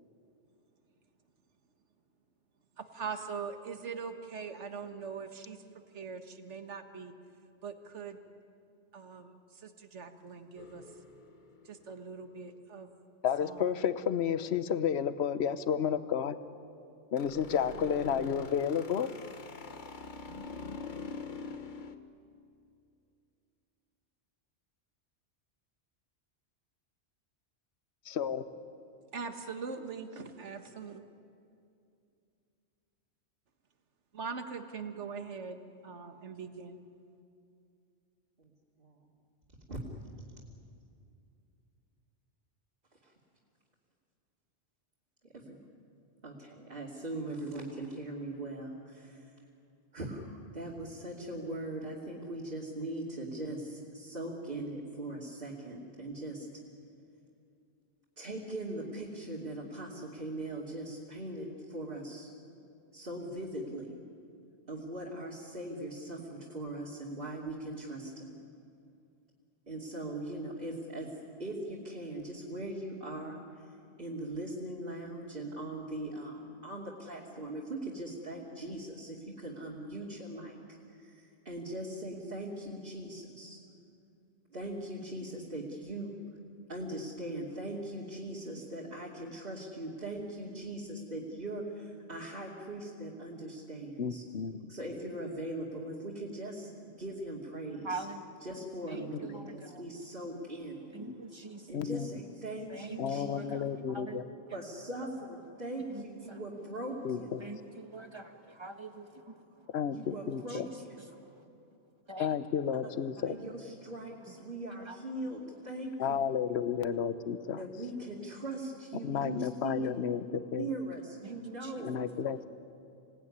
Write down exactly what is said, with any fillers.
Apostle, is it okay? I don't know if she's prepared. She may not be, but could um, Sister Jacqueline give us just a little bit of... That song? Is perfect for me if she's available. Yes, woman of God. Minister Jacqueline, are you available? So... Absolutely. Absolutely. Monica can go ahead um, and begin. Okay, I assume everyone can hear me well. That was such a word. I think we just need to just soak in it for a second and just take in the picture that Apostle Kanell just painted for us so vividly of what our Savior suffered for us and why we can trust him. And so, you know, if, if, if you can, just where you are in the listening lounge and on the, um, on the platform, if we could just thank Jesus, if you can unmute your mic and just say, thank you, Jesus. Thank you, Jesus, that you understand. Thank you, Jesus, that I can trust you. Thank you, Jesus, that you're a high priest that understands. Mm-hmm. So if you're available, if we could just give him praise just for a minute as we soak in and just say thank you for suffering. Thank you, you were broken. Thank you, Lord God. Hallelujah. You were broken. Thank you, Lord Jesus. By your stripes we are healed. Thank you. Hallelujah, Lord Jesus. That we can trust you. I magnify your name today. Hear us. You know. And I bless you.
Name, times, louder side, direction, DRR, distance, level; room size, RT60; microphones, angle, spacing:
voice 1, 2.8-7.1 7.6-8.2 8.9-10.8 11.6-12.9 13.4-13.8 29.1-31.0 34.1-36.8, right 5 dB, 80° right, 7 dB, 1.7 m, -42 dB
sound 1, 10.6-12.2 17.2-21.9, left 4 dB, 45° left, 1.2 m, -44 dB
voice 2, 13.2-16.4 17.1-19.1 28.1-28.4 94.0-94.7 101.0-101.2 101.7-102.1 103.0-104.2 107.0-107.4 109.7-110.0 110.3-110.7 112.2-113.4 116.0-117.6 119.0-120.2 120.5-120.7 121.8-122.5, left 8 dB, 65° left, 13 dB, 1.1 m, -31 dB
voice 3, 46.2-49.3 49.9-56.5 58.2-62.3 62.9-63.9 64.7-68.4 69.7-71.1 71.4-73.7 74.0-80.5 80.9-83.6 84.5-86.2 86.7-94.2 94.7-96.7 97.0-98.0 98.4-100.8 101.7-103.2 104.5-107.3 109.9-111.1 113.3-116.2 117.6-119.9 120.6-122.0, right 1 dB, 50° right, -4 dB, 2.9 m, -40 dB
voice 4, 97.8-98.6 98.9-99.9 100.9-101.7 102.7-104.6 105.9-106.5 107.4-110.2 110.5-110.8 111.1-111.4 112.1-112.4 113.9-114.0 114.3-114.5 114.8-115.2 116.8-117.5 121.2-121.7, right 3 dB, 25° right, 6 dB, 1.6 m, -46 dB
27.0 x 18.5 x 9.9 m, 2.6 s
omnidirectional pair, 1.2 m